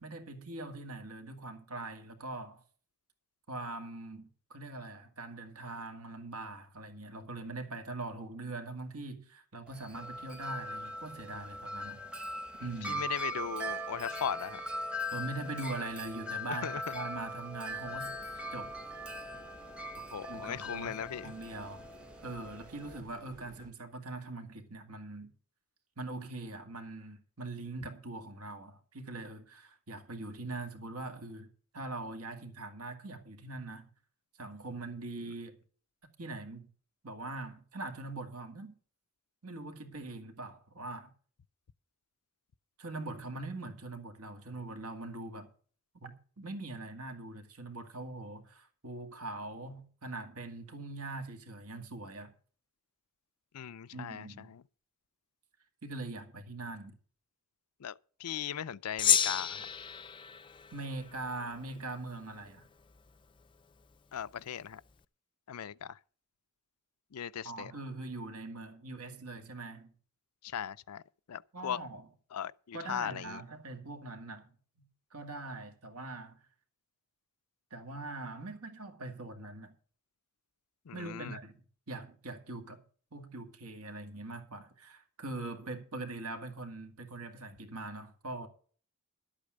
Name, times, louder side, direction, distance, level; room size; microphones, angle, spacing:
voice 1, 0.0-2.6 3.5-12.0 12.6-13.0 15.1-18.8 20.3-21.9 22.2-25.3 26.0-33.9 34.4-35.6 36.2-36.7 37.0-38.7 39.4-41.1 42.8-45.5 46.0-52.3 53.9-54.5 55.8-57.0 60.7-62.7 67.4-69.9 71.5-72.0 72.7-74.5 75.1-76.4 77.7-79.7 80.9-82.8 83.1-88.5, right 2 dB, 80° right, 2.1 m, -42 dB
Wind chime, 9.7-23.0, equal, 5° right, 0.9 m, -40 dB
voice 2, 12.9-14.6 16.6-16.8 20.1-21.3 53.5-54.6 57.8-57.9 58.2-59.7 64.1-64.8 65.5-66.0 67.1-67.7 70.4-71.0 71.3-71.8 72.3-73.4 80.9-81.4, left 8 dB, 80° left, 0.5 m, -38 dB
Train Station, 17.7-23.7, right 1 dB, 40° right, 2.2 m, -56 dB
Gong, 59.0-61.6, left 8 dB, 20° left, 0.5 m, -31 dB
12.0 x 8.5 x 6.3 m
head